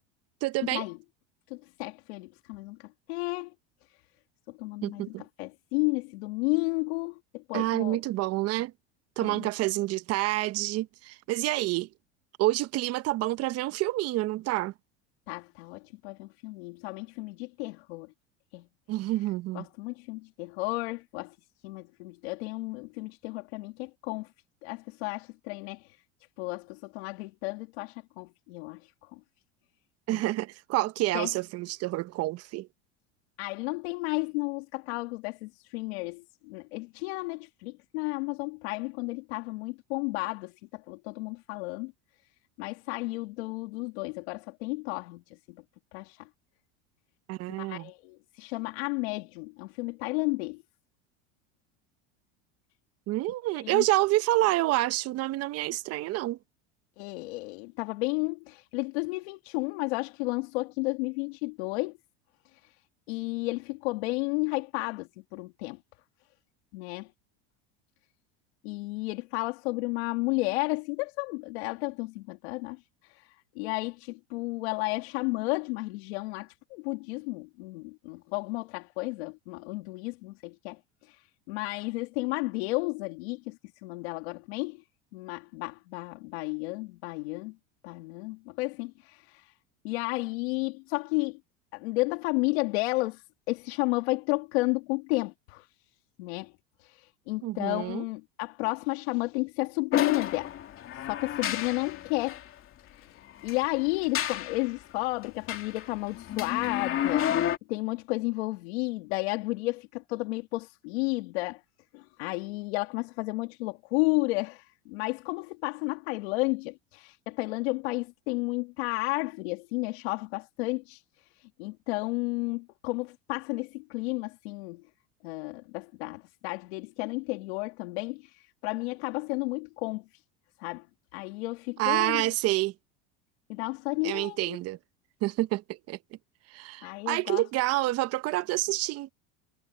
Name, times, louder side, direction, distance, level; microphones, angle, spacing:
voice 1, 0.4-0.8 4.8-5.2 7.5-8.7 9.2-11.9 12.4-14.7 18.9-19.7 30.1-32.7 47.3-47.9 53.1-56.4 97.4-98.0 131.8-132.7 134.0-134.8 135.2-136.0 136.5-139.1, right 17 dB, 50° right, 1.0 m, -28 dB
voice 2, 1.5-3.5 4.5-8.0 9.2-9.5 15.3-18.1 18.5-18.7 19.5-21.3 21.6-24.3 24.6-26.0 26.4-28.8 29.1-29.2 30.1-30.2 31.1-31.3 33.4-41.9 42.6-45.2 45.5-45.6 45.9-46.3 47.6-50.6 53.6-53.8 57.0-61.9 62.5-62.7 63.1-65.8 66.7-67.1 68.6-84.8 85.1-87.6 87.8-89.5 89.8-91.4 91.7-95.7 96.2-96.5 96.8-100.5 101.0-102.4 102.9-107.3 107.7-111.6 111.9-121.0 121.4-124.8 125.2-130.0 130.6-130.9 131.1-132.3 133.5-134.6 136.8-137.4, left 25 dB, 75° left, 2.5 m, -32 dB
sound 1, 99.9-102.4 103.4-104.7 105.2-107.6, left 11 dB, 40° left, 2.8 m, -31 dB
supercardioid pair, 115°, 32 cm